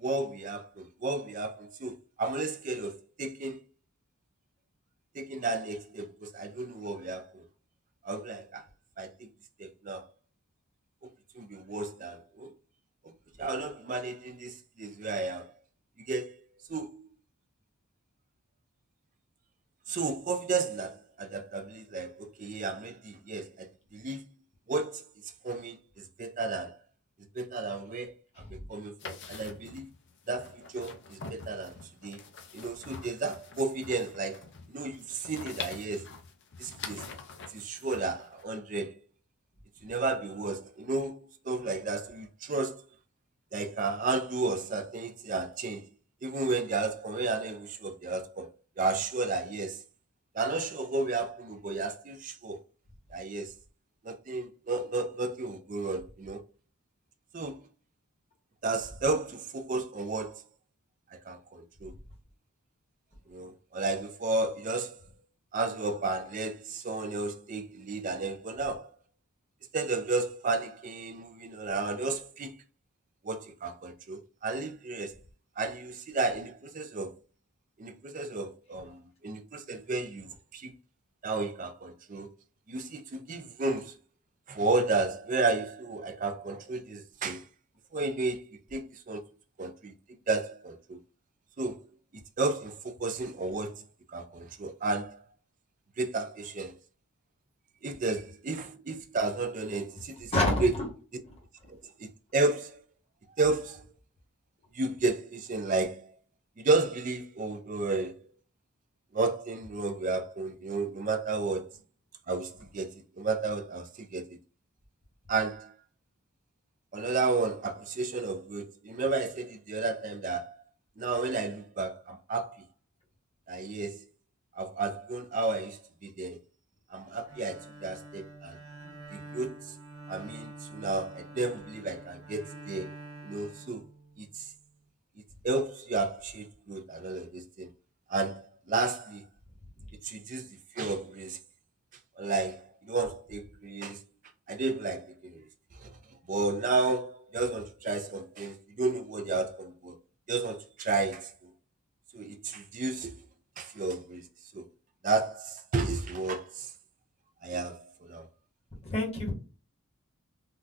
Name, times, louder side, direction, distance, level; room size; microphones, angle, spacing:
voice 1, 0.0-3.6 5.2-7.4 8.0-8.6 9.0-9.1 9.6-10.0 11.4-12.5 13.4-15.5 16.1-16.4 16.7-17.0 19.9-24.2 24.7-25.0 25.4-26.8 27.3-29.8 30.3-31.7 32.0-32.2 32.5-36.1 36.6-37.0 37.5-39.0 39.8-42.8 43.5-45.9 46.2-48.5 48.8-49.8 50.3-52.6 53.1-53.5 54.0-56.4 57.3-57.6 58.6-60.4 61.3-61.9 63.3-65.0 65.5-68.9 69.7-72.5 73.2-75.2 75.6-77.1 77.8-80.7 81.2-82.3 82.7-84.0 84.5-87.4 87.9-89.2 89.6-89.9 90.3-91.0 91.6-91.8 92.4-93.8 94.1-95.2 96.0-96.8 97.8-100.3 100.6-100.7 102.0-102.8 103.4-103.8 104.7-106.1 106.6-108.2 109.1-111.7 112.3-114.4 115.3-115.7 116.9-120.6 121.0-122.6 123.5-124.0 124.6-126.4 126.9-128.6 129.1-129.6 130.1-132.9 133.2-133.8 134.2-134.5 135.4-137.7 138.1-139.2 140.0-141.4 142.2-144.0 144.5-145.5 145.8-145.9 146.3-150.0 150.3-151.5 152.1-153.1 153.6-154.2 154.5-154.7 155.0-156.7 157.4-158.3, right 3 dB, 35° right, 0.4 m, -32 dB
sound 1, 29.0-38.4, left 4 dB, 55° left, 0.5 m, -45 dB
voice 2, 100.3-100.9 101.3-101.4 158.8-159.3, left 1 dB, 30° left, 1.0 m, -28 dB
Bowed string instrument, 127.2-134.4, right 2 dB, 65° right, 1.2 m, -47 dB
3.8 x 2.2 x 2.3 m
head